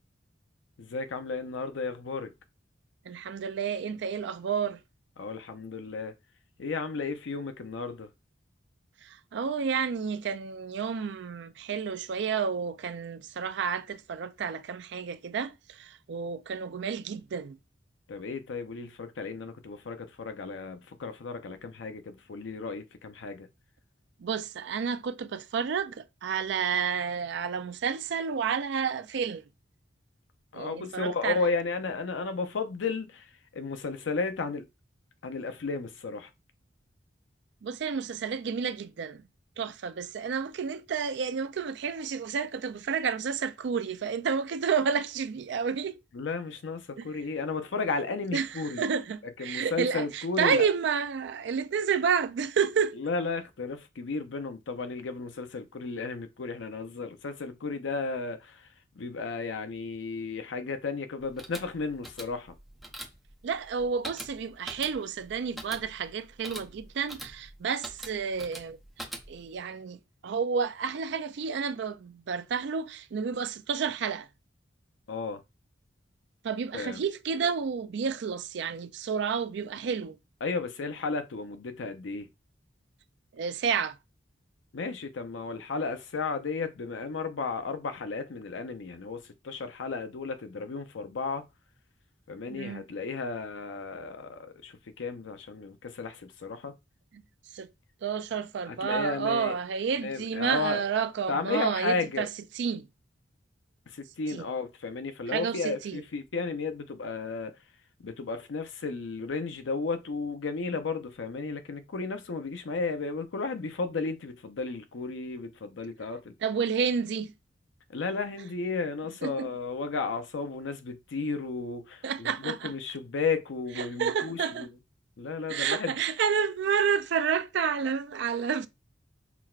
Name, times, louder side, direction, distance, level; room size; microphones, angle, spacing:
voice 1, 0.8-2.3 5.2-6.1 6.6-8.1 18.1-23.5 30.5-33.3 33.5-34.6 35.2-36.3 46.1-48.8 49.4-50.7 53.0-58.7 59.0-62.6 75.1-75.4 76.7-77.0 80.4-82.3 84.7-91.4 92.3-96.7 98.7-99.5 100.0-100.8 101.3-102.3 103.9-107.5 108.0-116.3 117.9-124.7 125.2-126.0, left 4 dB, 85° left, 0.6 m, -33 dB
voice 2, 3.1-4.8 9.0-17.6 24.2-29.4 30.5-31.4 37.6-39.2 39.6-45.9 47.0-47.1 48.3-53.0 63.4-68.8 69.3-74.3 76.4-80.2 83.3-84.0 92.5-92.8 97.1-97.2 97.5-97.7 98.0-102.3 102.5-102.9 104.3-104.4 105.3-106.0 116.4-117.3 119.2-119.5 122.0-122.7 123.8-124.7 125.5-128.7, right 6 dB, 65° right, 0.4 m, -30 dB
sound 1, 61.2-69.6, right 1 dB, ahead, 0.7 m, -44 dB
5.9 x 2.1 x 2.4 m
head